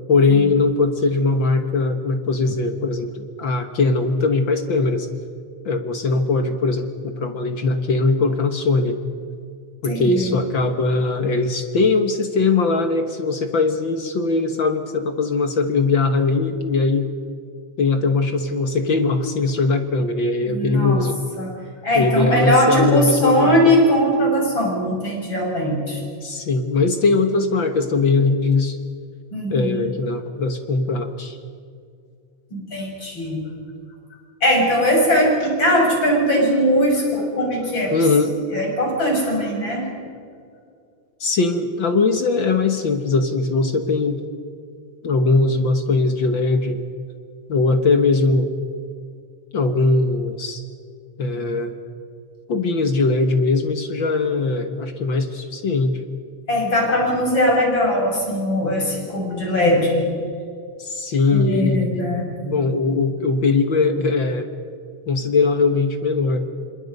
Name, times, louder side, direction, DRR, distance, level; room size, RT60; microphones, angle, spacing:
voice 1, 0.1-5.1 5.6-9.0 9.8-17.1 17.8-21.2 21.9-23.7 26.2-28.8 29.5-31.4 37.9-38.4 41.2-44.2 45.0-46.8 47.5-48.5 49.5-50.6 51.2-51.8 52.5-56.0 60.8-62.2 62.4-64.5 65.1-66.5, left 3 dB, 55° left, 7 dB, 1.5 m, -20 dB
voice 2, 9.9-10.4 20.5-21.0 21.4-21.5 21.8-26.0 29.3-29.9 32.5-33.4 34.4-37.9 38.5-39.9 56.5-60.1 61.3-62.6, equal, 35° left, -1 dB, 7.4 m, -20 dB
29.5 x 26.5 x 5.4 m, 2.3 s
omnidirectional pair, 3.6 m